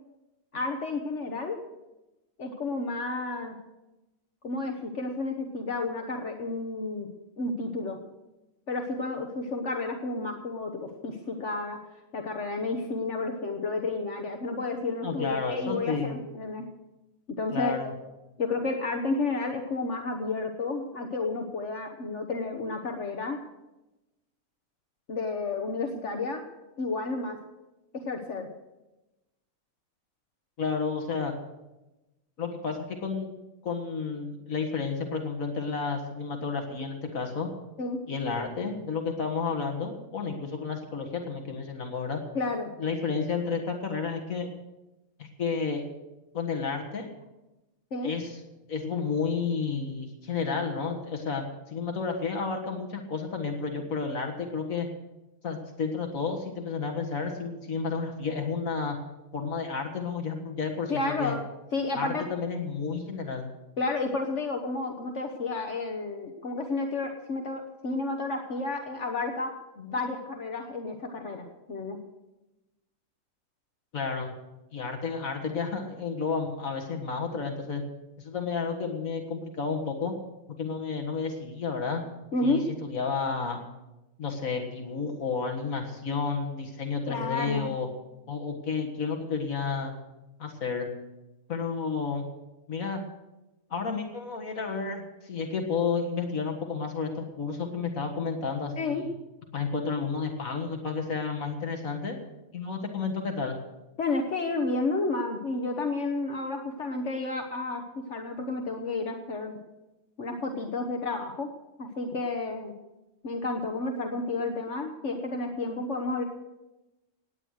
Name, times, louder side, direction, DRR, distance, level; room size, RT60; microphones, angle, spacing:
voice 1, 0.5-1.6 2.4-3.6 4.4-7.1 7.4-8.0 8.7-11.8 12.1-16.7 17.3-17.7 18.4-23.4 25.1-26.4 26.8-27.4 27.9-28.5 37.8-38.0 42.3-42.7 47.9-48.1 60.9-61.4 61.7-62.2 63.8-72.0 82.3-82.7 87.1-87.7 98.8-99.0 104.0-109.6 110.2-111.5 111.8-112.7 113.2-116.2, left 3 dB, 60° left, 4 dB, 1.5 m, -31 dB
voice 2, 15.0-16.2 17.5-17.9 30.6-31.3 32.4-33.3 33.6-37.5 38.1-42.2 42.8-44.5 45.2-45.8 46.3-47.1 48.0-48.4 48.7-54.9 55.4-59.0 59.3-61.4 62.0-63.5 73.9-74.3 74.7-77.8 78.2-80.1 80.6-82.0 82.4-83.6 84.2-87.9 88.3-89.9 90.4-90.9 91.5-92.2 92.7-93.0 93.7-99.1 99.5-102.2 102.5-103.6, left 5 dB, 75° left, 3 dB, 2.0 m, -31 dB
17.0 x 9.9 x 6.5 m, 1.0 s
omnidirectional pair, 1.4 m